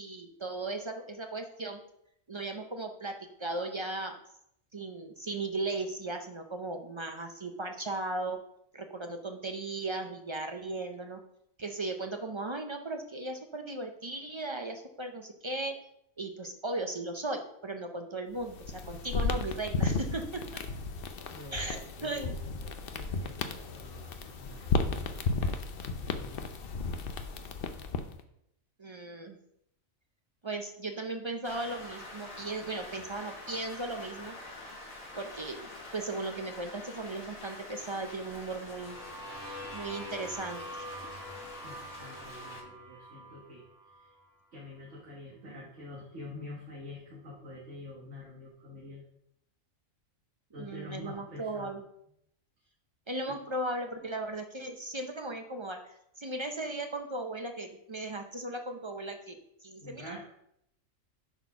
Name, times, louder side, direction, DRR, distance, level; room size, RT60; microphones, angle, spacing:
voice 1, 0.0-1.8 2.3-4.2 4.7-8.4 8.7-11.2 11.6-15.8 16.2-20.4 21.5-22.4 28.8-29.4 30.4-34.4 35.1-39.0 39.7-40.9 50.6-51.8 53.1-55.8 56.2-60.2, right 2 dB, 40° right, 5 dB, 0.4 m, -37 dB
burning candle in the wind, 18.4-28.2, left 4 dB, 55° left, 0.8 m, -34 dB
voice 2, 21.3-25.6 26.1-26.5 41.6-44.1 44.5-49.1 50.5-51.7 53.3-53.4 54.0-54.1 59.8-60.2, left 2 dB, 65° right, -3 dB, 1.6 m, -47 dB
Rain, 31.4-42.6, left 1 dB, 85° left, 1.8 m, -46 dB
sound 1, 38.4-44.3, equal, 15° right, 2.4 m, -45 dB
7.9 x 4.3 x 5.8 m, 0.75 s
omnidirectional pair, 1.4 m